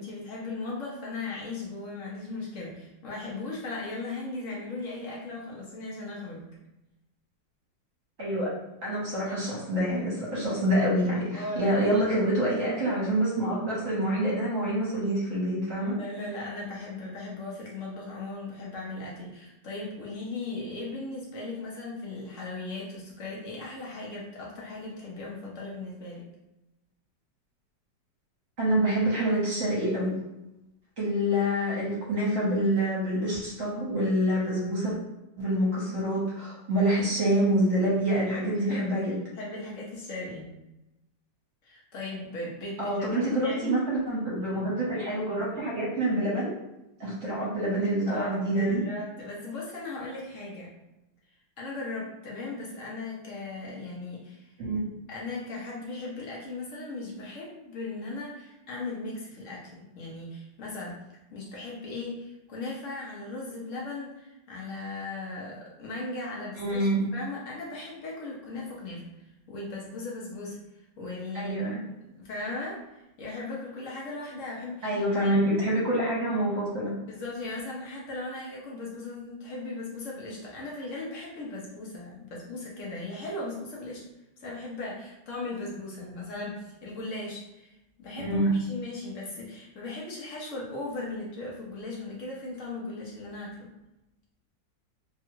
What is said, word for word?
انتي بتحبي المطبخ فانا هعيش جواه، ما عنديش مشكله. ما بحبوش فلا، يلا هنجز اعملوا لي اي اكله وخلصوني عشان اخرج. ايوه، انا بصراحه الشخص ده يعني الس- الشخص ده قوي يعني. اه لا ي- يلا كروتوا اي اكل علشان بس ما اقعد اغسل المواعين، لان انا مواعين مسؤوليتي في البيت، فاهمه. لا لا لا، انا بحب بحب وقفه المطبخ عموما وبحب اعمل اكل. طيب قوليلي ايه بالنسبه لك مثلا في الحلويات والسكريات، ايه احلى حاجه بت... اكتر حاجه بتحبيها ومفضله بالنسبه لك؟ انا بحب الحلويات الشرقي قوي. ال- الكنافه بال- بالقشطه، والبسبوسه بالمكسرات، وبلح الشام والزلابيه، الحاجات دي بحبها جدا. بحب الحاجات الشرقي. طيب ب- اه، طب انتي بتعرفي جربتي تعملي؟ مثلا بمناسبه الحلو، جربتي حاجات من بلبن، اختراعات بلبن اللي طالعه اه جديده دي؟ جربت، بس بص انا هقولك حاجه. انا جربت تمام، بس انا ك يعني مم. انا كحد بيحب الاكل مثلا مش بحب ان انا اعمل ميكس في الاكل يعني. مثلا مش بحب ايه، كنافة على رز بلبن على مانجا على بيستاشيو، امم. فاهمة؟ انا بحب اكل الكنافة كنافة والبسبوسة بسبوسة وال ايوه، فاهمة؟ يعني بحب اكل كل حاجة لوحدها. بحب ايوه، فاهمكي، بتحبي كل حاجه منفصله. بالظبط. يعني مثلا حتى لو انا هاجي اكل بسبوسه، مثلا تحبي بسبوسه بالقشطه، انا في الغالب بحب البسبوسه بسبوسه كده، هي حلوه بسبوسه بالقشطه، بس انا بحب طعم البسبوسه. مثلا الجلاش بحبه امم. محشي ماشي، بس ما بحبش الحشوه الاوفر اللي بتبقى في الجلاش، ما انا كده فين طعم الجلاش اللي انا هاكله؟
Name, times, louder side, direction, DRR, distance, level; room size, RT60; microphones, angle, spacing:
voice 1, 0.0-6.4 10.6-10.7 11.3-11.8 15.8-26.3 38.5-39.0 39.4-40.5 41.6-43.9 48.1-50.7 51.6-54.5 55.1-61.0 61.3-69.1 69.5-70.6 71.0-71.9 72.2-74.9 75.2-75.3 77.1-84.0 84.4-93.7, left 2 dB, 60° left, -3 dB, 0.8 m, -37 dB
voice 2, 8.2-16.0 28.6-30.2 31.0-34.9 35.4-39.1 42.8-46.5 47.0-48.8 54.6-54.9 66.6-67.1 71.3-71.8 74.8-77.0 88.2-88.5, right 1 dB, 50° right, -7 dB, 1.3 m, -26 dB
3.2 x 2.3 x 3.0 m, 0.94 s
omnidirectional pair, 2.0 m